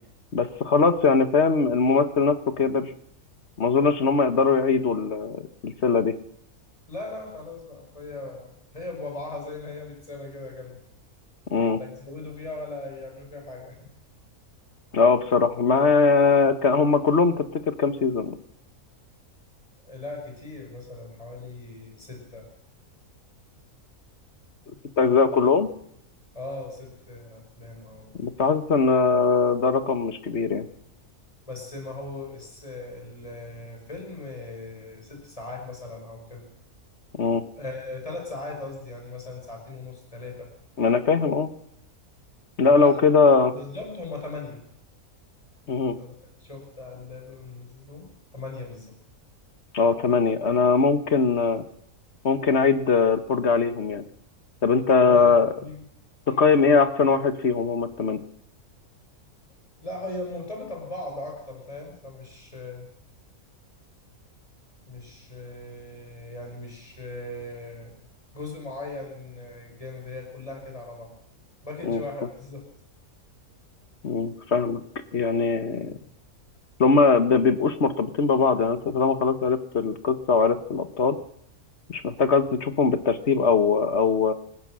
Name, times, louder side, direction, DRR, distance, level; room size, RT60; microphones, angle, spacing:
voice 1, 0.3-2.9 3.6-6.1 11.5-11.8 14.9-18.4 25.0-25.7 28.2-30.6 37.1-37.4 40.8-41.5 42.6-43.5 45.7-46.0 49.7-51.6 52.2-54.0 54.6-55.5 56.4-58.2 71.9-72.0 74.0-74.8 75.1-76.0 76.8-81.2 81.9-84.3, left 4 dB, 50° left, 10 dB, 1.5 m, -21 dB
voice 2, 6.9-10.8 11.7-13.8 19.8-22.5 26.3-28.2 31.5-36.5 37.6-40.5 42.8-43.0 43.5-44.6 45.9-46.1 46.4-49.0 55.0-55.8 56.3-56.7 59.8-62.9 64.9-67.9 68.3-71.1 71.6-72.7, left 2 dB, 25° left, 2 dB, 5.6 m, -38 dB
26.5 x 16.0 x 6.4 m, 0.73 s
omnidirectional pair, 1.5 m